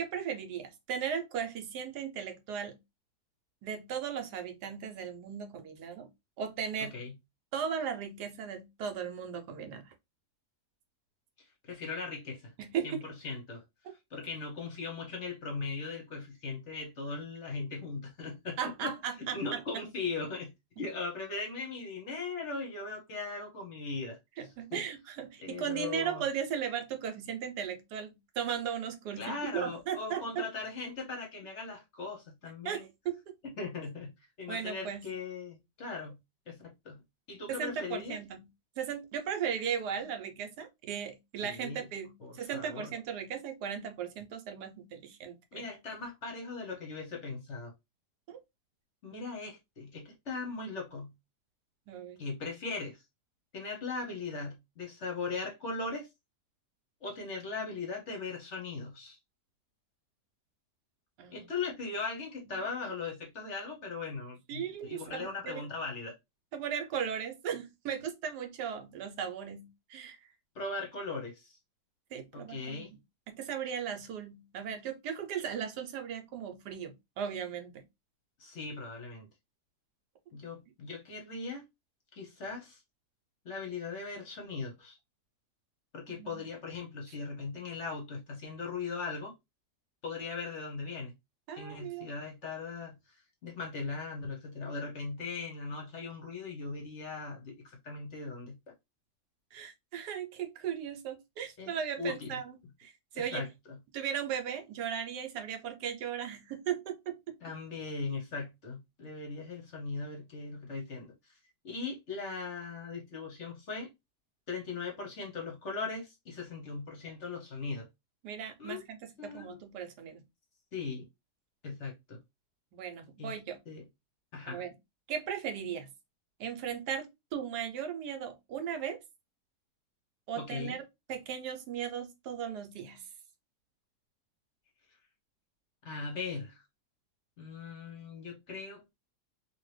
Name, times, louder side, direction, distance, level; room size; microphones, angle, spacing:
voice 1, 0.0-2.8 3.6-6.1 6.4-7.0 7.5-9.9 12.6-13.0 13.8-13.9 18.6-19.8 24.4-30.5 32.6-33.3 34.5-35.1 37.5-38.5 38.8-45.6 48.3-48.4 51.9-52.2 61.2-61.5 64.5-65.0 65.5-65.6 66.5-70.2 72.1-72.9 73.3-77.8 86.2-86.4 91.5-92.1 99.5-102.5 102.8-103.4 103.9-107.4 118.2-120.2 122.7-123.6 124.5-124.7 125.1-125.9 126.4-129.0 130.3-130.8 131.1-133.1, right 8 dB, 80° right, 1.2 m, -37 dB
voice 2, 6.8-7.1 11.6-12.5 12.8-13.6 14.1-18.9 19.2-24.2 24.7-24.8 25.4-26.2 29.2-32.8 33.6-34.1 34.4-36.2 36.5-37.0 37.3-38.2 41.4-41.8 42.2-42.9 45.5-47.7 49.0-51.1 52.2-53.0 53.5-56.1 57.0-59.2 61.3-66.1 70.5-71.6 72.3-72.9 78.4-79.3 80.3-81.6 82.1-82.8 83.4-85.0 85.9-89.3 90.0-91.1 91.6-98.6 101.6-102.4 103.1-103.8 107.4-111.3 111.6-113.9 114.5-117.9 118.6-118.8 119.2-119.6 120.7-121.0 121.6-122.2 123.2-123.4 123.7-123.8 124.3-124.6 130.3-130.8 135.8-136.6 137.4-139.0, left 4 dB, 50° left, 1.0 m, -39 dB
2.9 x 2.6 x 3.2 m
omnidirectional pair, 1.8 m